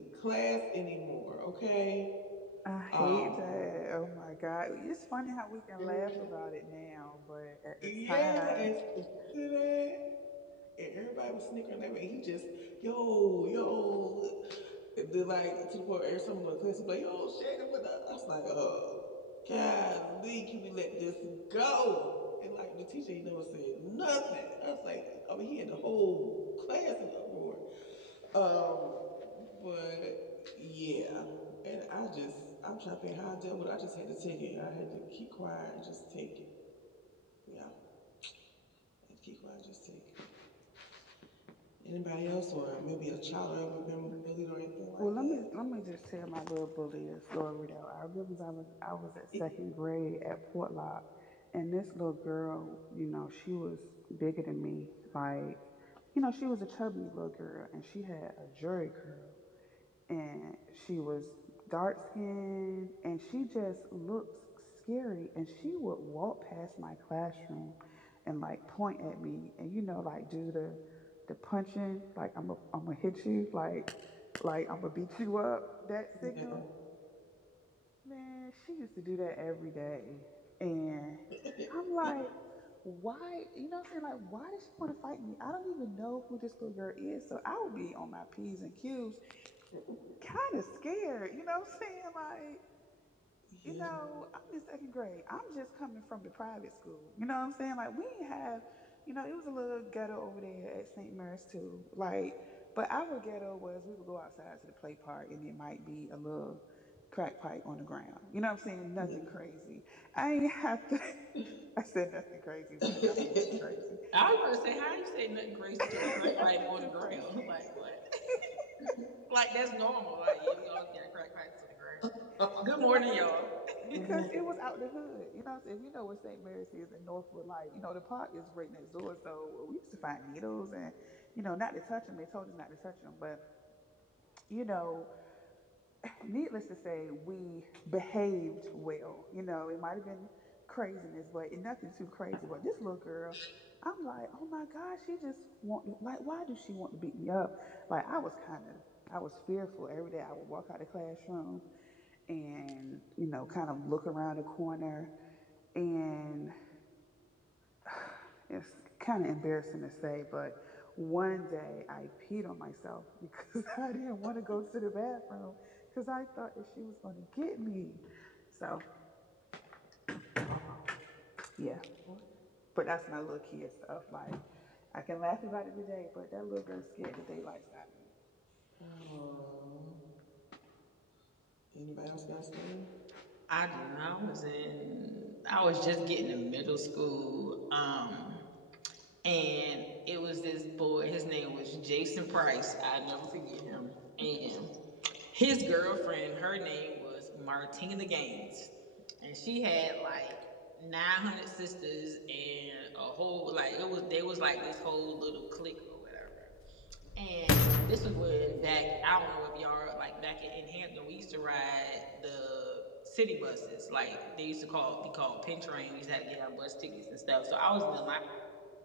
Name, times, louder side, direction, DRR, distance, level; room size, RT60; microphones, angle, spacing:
voice 1, 0.0-2.1 2.9-3.6 5.8-6.3 7.8-9.0 9.3-10.0 10.8-19.0 19.4-22.1 22.4-26.3 26.6-30.2 30.4-31.4 31.6-32.3 32.6-36.5 37.5-37.7 38.2-38.3 39.2-40.5 40.7-41.1 41.8-45.5 76.2-76.6 81.4-81.7 82.0-82.1 89.7-89.8 93.5-94.0 109.0-109.2 111.3-111.5 112.8-113.6 116.0-116.1 122.4-122.6 123.9-124.3 143.3-143.5 172.1-172.2 178.8-180.0 181.7-183.2, equal, 50° left, 4 dB, 2.4 m, -37 dB
voice 2, 2.6-8.7 45.0-55.5 55.8-59.3 60.1-61.3 61.7-64.2 64.6-70.8 71.3-74.0 74.3-76.6 78.0-80.2 80.6-81.2 81.7-82.3 82.6-89.5 90.2-92.6 93.6-106.6 107.1-111.2 111.8-113.0 113.6-113.7 114.0-114.2 115.8-116.5 116.8-117.6 118.3-118.4 118.9-119.0 120.3-120.7 123.1-123.2 123.8-133.4 134.5-135.4 136.0-140.3 140.7-143.3 143.8-145.4 145.6-148.8 149.1-155.4 155.7-156.8 157.8-168.9 170.1-171.0 171.4-171.9 172.8-177.9 178.8-179.2, equal, 5° left, 9 dB, 0.5 m, -41 dB
voice 3, 114.1-118.2 119.3-120.3 120.7-121.5 121.8-122.0 122.6-124.0 183.5-188.4 188.8-188.9 189.2-194.7 195.0-198.7 199.2-200.3 200.8-206.3 207.2-212.8 213.1-218.2, right 3 dB, 60° right, 4 dB, 2.0 m, -35 dB
sound 1, 204.5-204.6 205.3-210.6 211.2-211.3, left 3 dB, 80° left, 1.2 m, -35 dB
26.5 x 20.0 x 5.7 m, 2.5 s
head